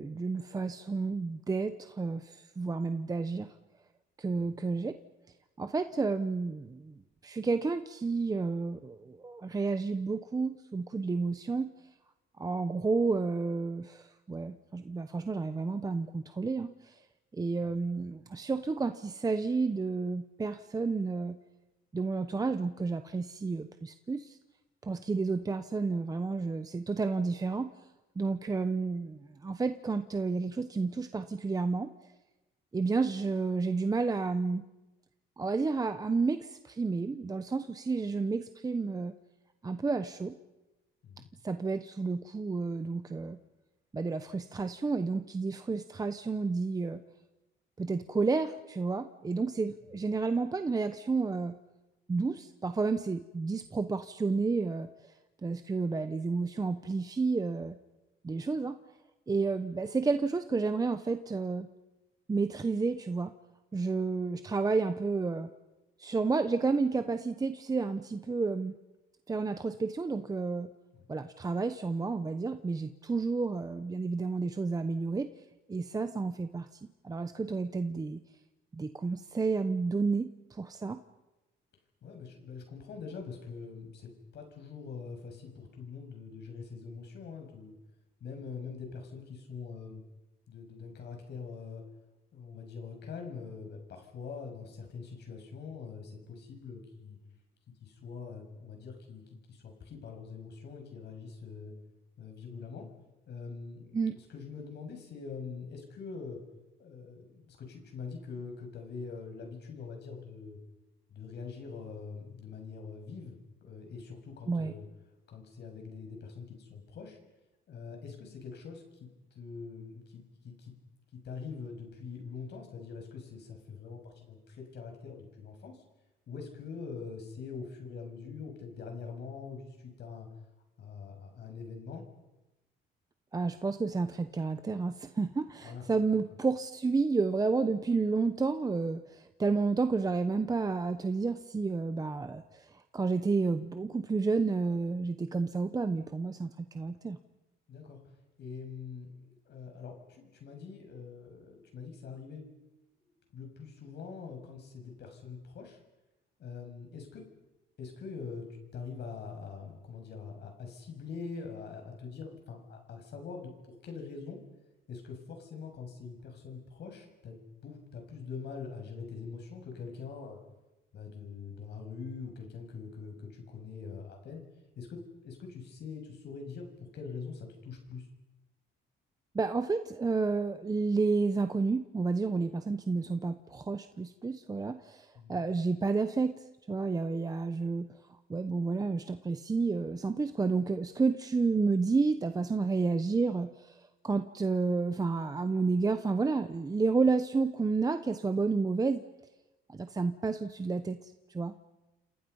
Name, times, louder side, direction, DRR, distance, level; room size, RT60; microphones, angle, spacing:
voice 1, 0.0-3.5 4.2-5.0 5.6-6.9 7.2-11.7 12.4-16.9 17.3-21.4 21.9-24.4 24.8-27.7 28.2-31.9 32.7-34.6 35.4-39.1 39.6-40.3 41.4-43.4 43.9-47.0 47.8-51.6 52.1-54.9 55.4-57.8 58.2-58.8 59.3-61.7 62.3-63.3 63.7-65.5 66.0-68.7 69.3-70.7 71.1-75.3 75.7-76.7 77.0-78.2 78.7-81.0 103.9-104.1 114.5-114.7 133.3-142.7 142.9-147.2 179.3-186.3 186.7-187.9 188.3-193.7 194.0-199.0 199.7-201.7, right 4 dB, 20° right, 9 dB, 0.9 m, -31 dB
voice 2, 82.0-87.7 88.2-90.0 90.5-91.8 92.3-97.2 97.8-99.2 99.5-101.7 102.2-102.9 103.3-106.4 106.8-110.6 111.1-113.3 113.6-114.9 115.3-117.2 117.7-119.1 119.4-120.7 121.2-125.8 126.3-130.3 130.8-132.0 135.6-135.9 136.1-136.2 147.7-148.0 148.4-152.4 153.3-155.8 156.4-157.2 157.8-158.5 158.7-163.5 163.8-164.4 164.9-170.4 170.9-174.4 174.8-175.0 175.2-176.7 176.9-178.1 185.1-185.5, left 5 dB, 55° left, 3 dB, 6.9 m, -44 dB
30.0 x 28.5 x 5.6 m, 1.0 s
cardioid pair, 145°, 21 cm